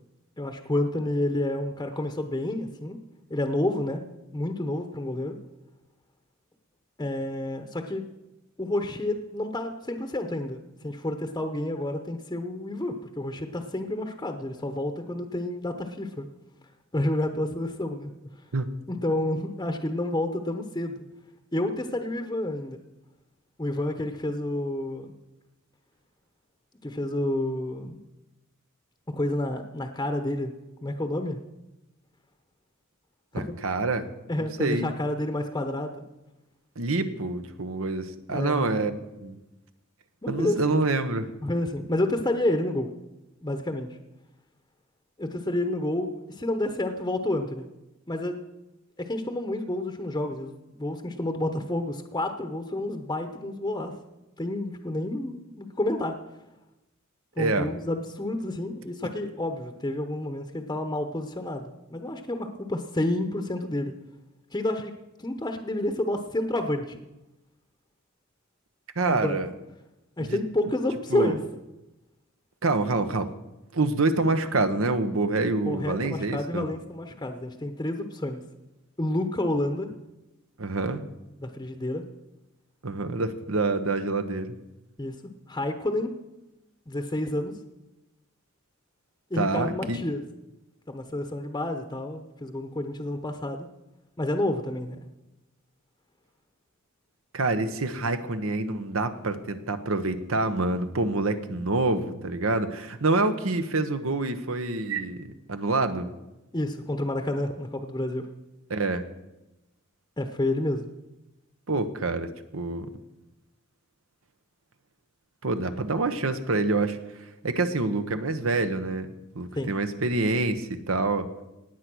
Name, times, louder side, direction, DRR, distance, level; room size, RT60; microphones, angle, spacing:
voice 1, 0.4-3.0 3.3-4.0 4.3-5.4 7.0-8.0 8.6-16.3 16.9-18.1 18.9-21.0 21.5-22.8 23.6-25.1 26.8-28.0 29.1-30.5 30.8-31.4 33.3-33.6 34.3-36.1 38.3-38.7 40.2-40.8 41.4-42.9 43.4-44.0 45.2-47.7 48.1-48.4 49.0-53.9 54.4-56.1 57.4-63.9 64.5-64.9 65.2-67.0 69.1-69.4 70.2-71.4 75.7-78.4 79.0-79.9 81.4-82.0 85.0-85.2 85.5-86.1 86.9-87.5 89.3-90.2 90.9-93.7 94.2-95.1 106.5-108.3 110.2-110.9 119.5-119.7, left 1 dB, 20° left, 6 dB, 0.9 m, -29 dB
voice 2, 33.3-34.1 34.4-34.9 36.8-38.9 39.2-39.4 40.3-41.3 57.4-57.7 69.0-69.5 70.2-70.4 71.1-71.4 72.6-73.3 73.7-76.7 80.6-81.1 82.8-84.6 89.4-90.0 97.3-106.1 108.7-109.0 111.7-112.9 115.4-117.0 117.4-119.1 119.3-121.3, right 3 dB, 80° right, 9 dB, 1.2 m, -27 dB
18.5 x 8.4 x 6.2 m, 0.97 s
head